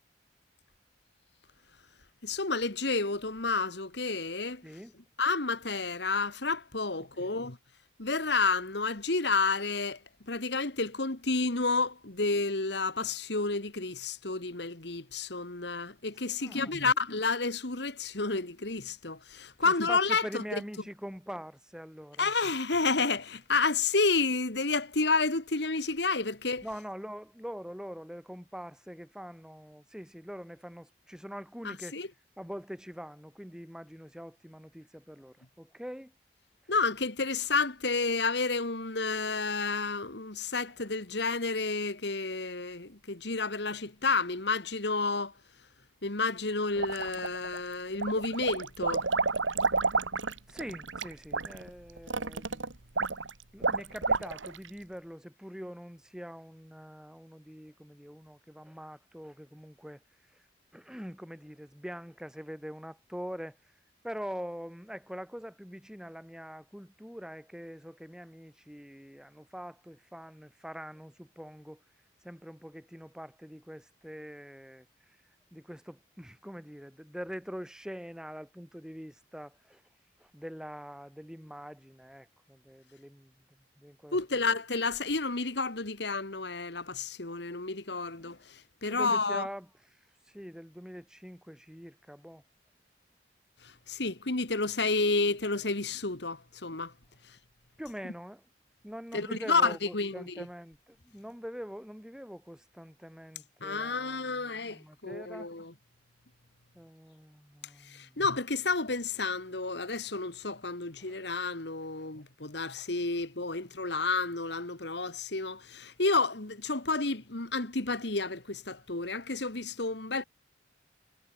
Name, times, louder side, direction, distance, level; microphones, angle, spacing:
voice 1, 2.2-4.6 5.2-7.6 8.0-10.0 10.3-20.4 22.2-26.6 31.6-32.1 36.7-45.3 46.0-49.0 84.1-89.5 93.6-96.9 99.1-100.5 103.6-105.7 107.9-120.2, left 3 dB, 65° left, 2.0 m, -30 dB
voice 2, 4.6-4.9 7.0-7.4 16.4-17.0 19.6-22.3 26.6-32.0 32.4-36.1 50.5-52.8 53.5-60.0 60.7-63.6 64.0-71.8 72.2-74.8 75.5-79.8 80.2-83.3 83.8-84.5 88.8-89.7 90.3-92.4 97.8-98.4 98.8-105.5 106.7-108.2 111.0-111.2 112.6-112.7, equal, 5° right, 3.1 m, -44 dB
sound 1, 46.8-47.6 48.0-54.7, right 4 dB, 90° right, 2.6 m, -30 dB
head